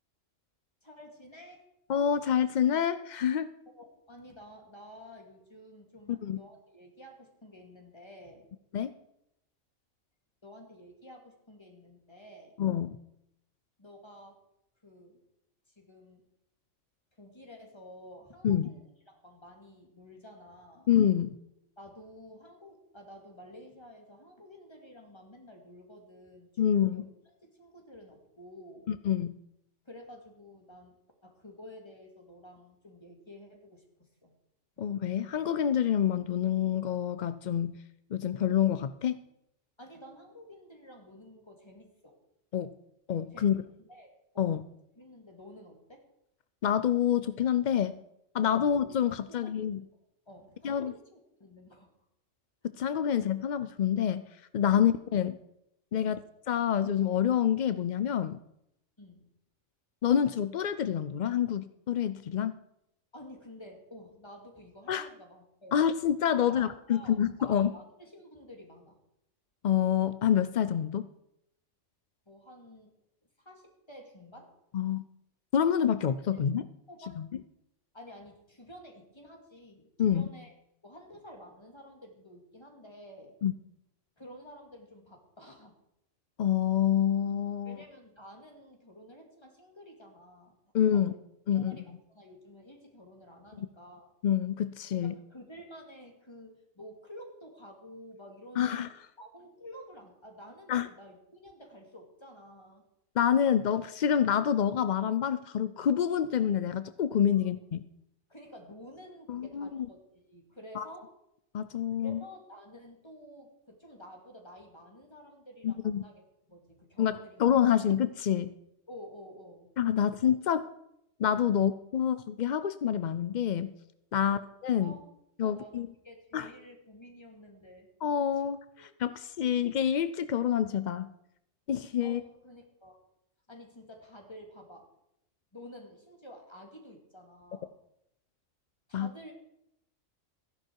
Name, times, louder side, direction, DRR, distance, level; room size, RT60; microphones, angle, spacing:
voice 1, 0.8-1.6 3.8-8.5 10.4-12.6 13.8-14.4 14.8-15.2 15.7-16.2 17.2-20.9 21.8-27.0 27.4-28.9 29.8-31.0 31.2-34.4 39.8-42.2 43.3-44.6 45.0-46.0 48.4-48.8 49.3-49.8 50.3-51.9 56.0-56.3 59.0-59.3 63.1-65.8 66.5-69.0 72.3-72.9 73.4-74.5 76.3-76.5 76.9-77.3 77.9-80.5 80.8-83.4 84.2-85.8 87.6-90.6 90.9-91.2 91.5-94.1 95.0-98.9 99.2-102.8 107.3-107.5 108.3-111.1 112.0-116.2 116.5-117.4 118.9-120.1 121.5-121.7 124.2-124.5 124.8-125.1 125.4-127.9 128.8-128.9 129.5-129.6 132.0-133.0 133.5-134.9 135.5-137.7 138.9-139.3, equal, 20° left, 2 dB, 2.4 m, -51 dB
voice 2, 1.9-3.5 6.2-6.4 8.7-8.9 12.6-13.0 18.4-18.7 20.9-21.3 26.6-27.0 28.9-29.4 34.8-37.8 38.1-39.2 42.5-42.7 43.1-43.6 44.4-44.6 46.6-48.0 48.3-49.8 50.6-50.9 52.8-54.2 54.5-55.4 55.9-56.2 56.5-58.4 60.0-62.5 64.9-65.1 65.7-67.7 69.6-71.1 74.7-75.0 75.5-76.6 77.2-77.3 80.0-80.3 83.4-83.5 86.4-87.8 90.7-91.1 91.5-91.8 93.6-93.7 94.2-95.1 98.6-98.9 100.7-100.9 103.2-107.8 109.3-109.9 110.8-110.9 111.5-112.2 115.6-116.0 117.0-118.5 119.8-120.6 121.2-123.7 124.1-125.0 125.4-125.9 126.3-126.5 128.0-131.1 131.7-132.2 138.9-139.1, left 9 dB, 65° left, 13 dB, 0.4 m, -27 dB
15.0 x 11.0 x 4.7 m, 0.79 s
omnidirectional pair, 1.4 m